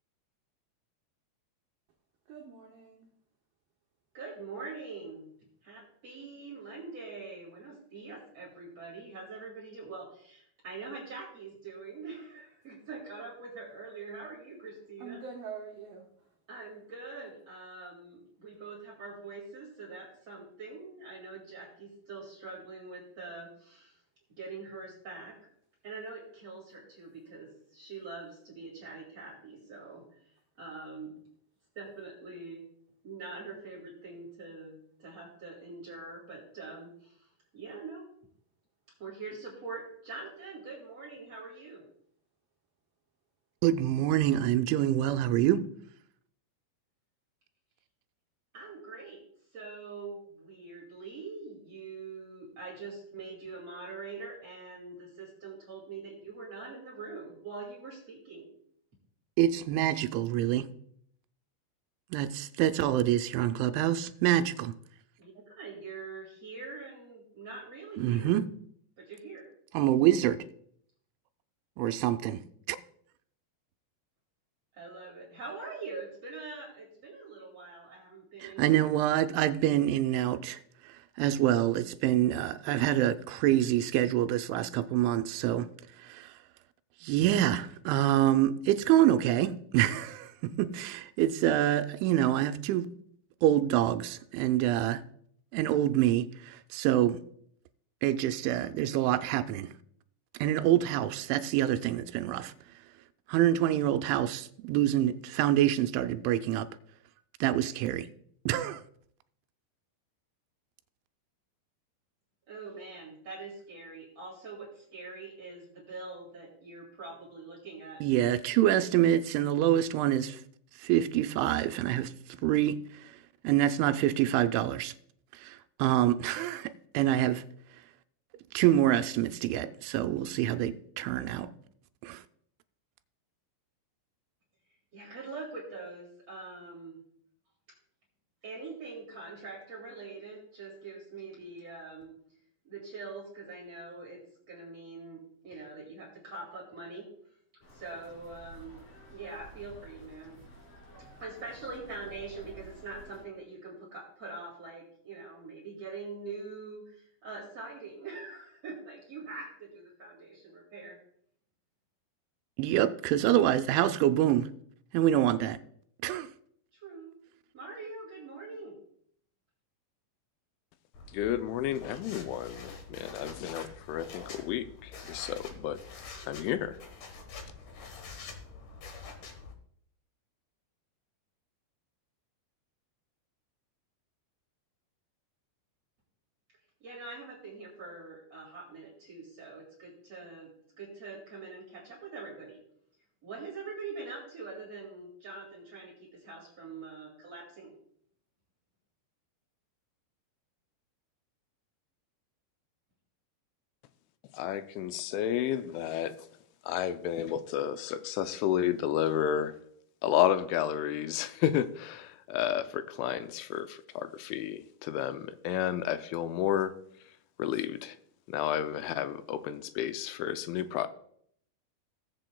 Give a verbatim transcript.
Good morning. Good morning. Happy Monday. Buenos dias, everybody. How's everybody doing? Well, I know how Jackie's doing because I caught up with her earlier. How are you, I'm Christina? good. How are you? I'm good. Um, we both have our voices, so that's something. I know Jackie's still struggling with uh, getting hers back. And I know it kills her too because she loves to be a chatty Cathy. So um, it's definitely not her favorite thing to to have to endure. But um, yeah, no, we're here to support. Jonathan, good morning. How are you? Good morning. I'm doing well. How are you? I'm great. So weirdly, you I just made you a moderator and the system told me that you were not in the room while you were speaking. It's magical, really. That's that's all it is here on Clubhouse. Magical. Yeah, you're here and not really here, Mm-hmm. but you're here. I'm a wizard or something. I love it. How are you? It's been a it's been a little while. I haven't been in I know. here. Well, I've I've been in and out as well. It's been uh, I've had a crazy schedule this last couple months, so yeah. Um, it's going okay. It's uh, you know, I have two old dogs and uh, an old me, so it just uh, there's a lot happening. And an old house. That's the other thing that's been rough. one hundred twenty year old house losing foundation started breaking up. That was scary. Oh man, that is scary. Also, what's scary is the bill that you're probably looking at. Yeah, two estimates, and the lowest one is fifty-five, and I have three, and that's not fifty-five dollars. Um, and I have two more estimates to get, so we'll see how they turn out. Yeah, good luck with those. Um, anything contractor related just gives me the um, the chills because I know it's gonna mean you know that you have to cough up money. So um, yeah, I feel for you, man. Especially foundation because it's not something that you can put put off, like you know maybe getting new uh, siding. Like you have to do the foundation repair. Yep, because otherwise the house go boom, and we don't want that. True. Mario, good morning. Good morning, everyone. Man, I've been out for I think a week or so, but I'm here. Yeah, no, I haven't been here for a hot minute too, so it's good to it's good to come in and catch up with everybody. What has everybody been up to other than Jonathan trying to keep his house from uh, collapsing? I can say that I've been able to successfully deliver a lot of galleries uh, for clients for photography to them, and I feel more relieved. Now I have open space for some new projects.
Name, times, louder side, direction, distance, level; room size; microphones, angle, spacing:
voice 1, 2.3-3.1 15.0-16.3, right 6 dB, 70° right, 2.3 m, -44 dB
voice 2, 4.1-5.3 5.6-15.2 16.5-24.0 24.3-25.3 25.8-30.3 30.6-31.1 31.8-32.7 33.0-38.0 39.0-41.8 48.5-49.2 49.5-58.5 65.2-68.4 69.0-69.5 74.7-78.9 112.5-118.0 134.9-137.0 138.4-142.1 142.6-144.2 144.5-147.1 147.7-148.8 149.1-150.4 151.2-161.0 166.7-167.2 167.5-168.7 186.8-190.5 190.8-192.6 193.2-197.7, right 4 dB, 40° right, 2.6 m, -44 dB
voice 3, 43.6-45.6 59.4-60.7 62.1-64.7 68.0-68.4 69.7-70.4 71.8-72.4 72.7-72.8 78.4-80.6 81.2-85.7 86.0-86.3 87.0-92.9 93.4-95.0 95.5-97.2 98.0-99.7 100.4-102.5 103.3-106.7 107.4-108.1 108.5-108.8 118.0-120.4 120.8-122.1 122.4-123.1 123.4-124.9 125.4-127.4 128.5-131.5 132.0-132.2 162.6-164.5 164.9-165.6 166.0-166.3, right 12 dB, 85° right, 2.9 m, -26 dB
sound 1, 147.6-153.2, equal, 40° left, 3.2 m, -52 dB
sound 2, 170.9-179.5, left 4 dB, 70° left, 2.0 m, -46 dB
voice 4, 171.1-175.8 176.2-176.8 204.3-206.2 206.6-209.5 210.0-216.7 217.4-218.0 218.3-220.9, left 11 dB, 90° left, 3.0 m, -31 dB
18.5 x 7.8 x 2.3 m
omnidirectional pair, 5.3 m